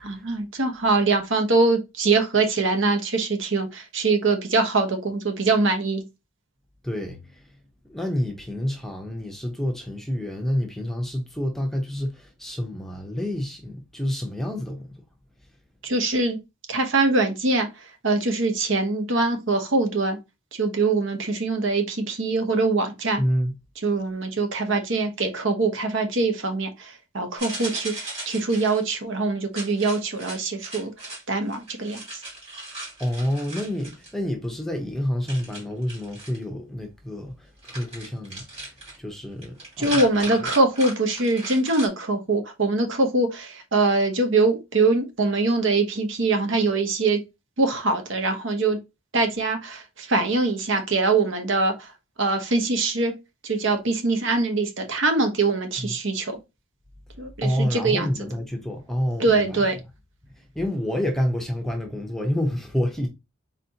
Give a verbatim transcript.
啊，正好两方都结合起来，那确实挺是一个比较好的工作，比较满意。对，那你平常你是做程序员，那你平常是做大概就是什么类型，就是什么样子的工作？就是开发软件，呃，就是前端和后端，就比如我们平时用的 A P P 或者网站，嗯，就是我们就开发这给客户开发这一方面，然后客户提提出要求，然后我们就根据要求，然后写出代码这个样子。哦，那你那你不是在银行上班吗？为什么会有那个客户向你，就是就是我们的客户不是真正的客户，我们的客户，呃，就比如比如我们用的 A P P，然后它有一些不好的，然后就大家反映一下，给了我们的呃分析师，就叫 business analyst，他们给我们提需求，就类似哦，这个然后你们样子的。再去做。哦，明对对，白明白。因为我也干过相关的工作，因为我以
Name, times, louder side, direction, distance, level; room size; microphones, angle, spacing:
voice 1, 0.0-6.0 15.8-16.4 16.7-20.2 20.5-23.2 23.8-27.9 28.3-32.2 39.8-47.2 47.6-48.8 49.1-51.9 52.2-53.1 53.4-56.4 57.2-58.1 59.2-59.8, right 3 dB, 55° right, 1.0 m, -23 dB
voice 2, 6.8-7.4 7.9-14.9 23.2-23.5 33.0-38.4 39.0-40.0 55.8-55.9 57.4-59.6 60.5-63.1, equal, ahead, 0.7 m, -28 dB
Chewing Gum and Container, 27.4-28.8 29.5-31.2 31.5-34.1 35.2-36.4 37.6-39.0 39.4-41.9, right 2 dB, 30° right, 2.6 m, -36 dB
4.1 x 4.1 x 2.8 m
head